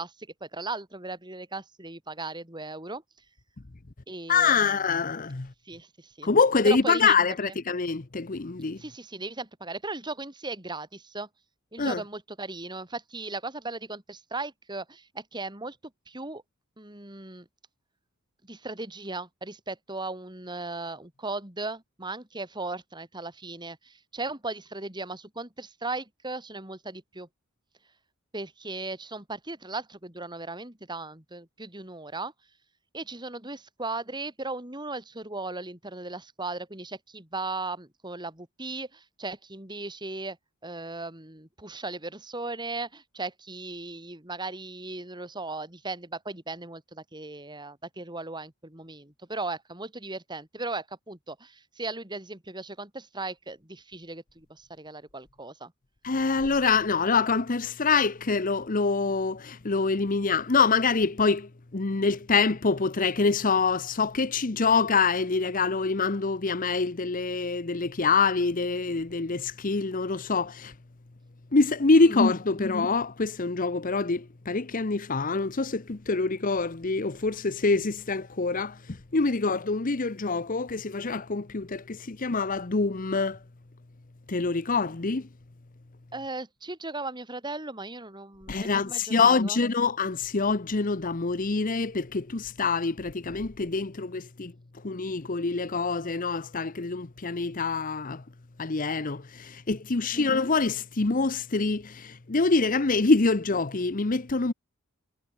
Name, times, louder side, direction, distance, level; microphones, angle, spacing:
voice 1, 0.0-3.0 4.1-4.8 5.6-6.3 6.6-7.2 7.5-7.6 8.8-11.3 11.7-15.8 16.1-16.4 16.8-17.5 18.4-27.3 28.3-32.3 32.9-40.4 40.6-55.7 72.0-72.1 86.1-89.6 100.1-100.2, right 3 dB, 20° right, 4.5 m, -37 dB
voice 2, 4.3-5.5 6.2-8.8 11.8-12.0 56.0-70.7 71.5-83.4 84.3-85.3 88.5-94.5 94.8-98.2 98.6-104.5, left 4 dB, 40° left, 0.8 m, -25 dB
head